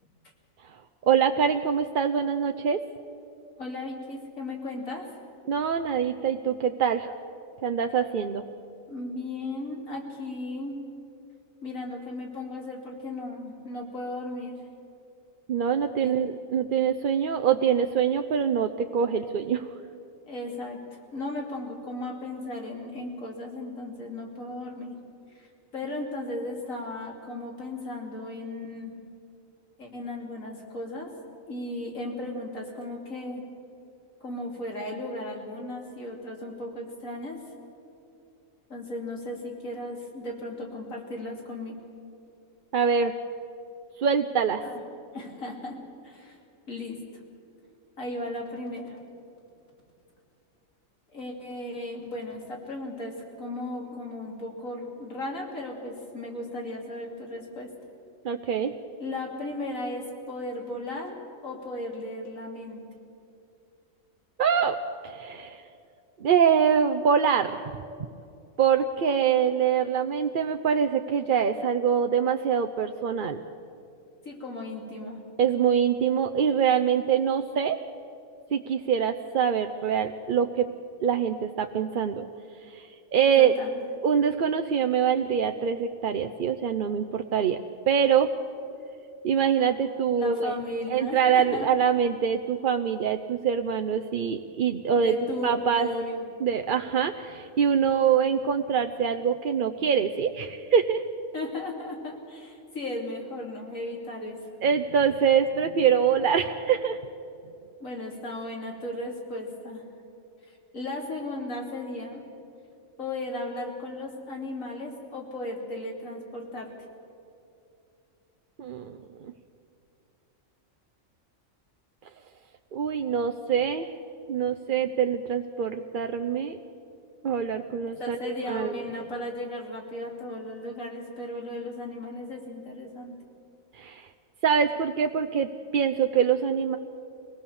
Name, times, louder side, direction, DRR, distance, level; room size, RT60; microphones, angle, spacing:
voice 1, 0.6-2.8 5.5-7.1 7.6-8.4 15.5-19.7 42.7-43.2 44.0-44.7 58.2-58.7 64.4-64.8 65.0-65.6 66.2-67.7 68.6-73.4 75.4-77.8 78.5-80.7 81.0-82.3 82.6-83.5 84.0-87.6 87.9-88.3 89.2-90.5 90.9-95.1 95.4-95.9 96.4-101.0 104.6-107.0 118.6-119.3 122.7-123.9 124.3-126.6 127.2-128.9 133.7-134.1 134.4-136.8, right 7 dB, 50° right, 6 dB, 0.7 m, -24 dB
voice 2, 3.6-5.1 8.9-10.8 11.6-14.6 16.0-16.1 20.3-24.9 25.3-25.5 25.7-28.9 29.8-31.1 31.5-33.4 34.2-37.4 38.7-41.8 44.6-44.8 45.1-45.8 46.0-46.4 46.7-47.0 48.0-49.0 51.1-57.7 59.0-61.2 61.4-62.8 74.2-75.2 83.3-83.8 90.2-91.6 95.0-96.2 101.3-104.4 107.8-109.8 110.5-112.2 113.0-116.7 127.9-133.1, left 1 dB, 75° left, 0 dB, 3.4 m, -36 dB
24.0 x 18.5 x 7.1 m, 2.7 s
omnidirectional pair, 1.4 m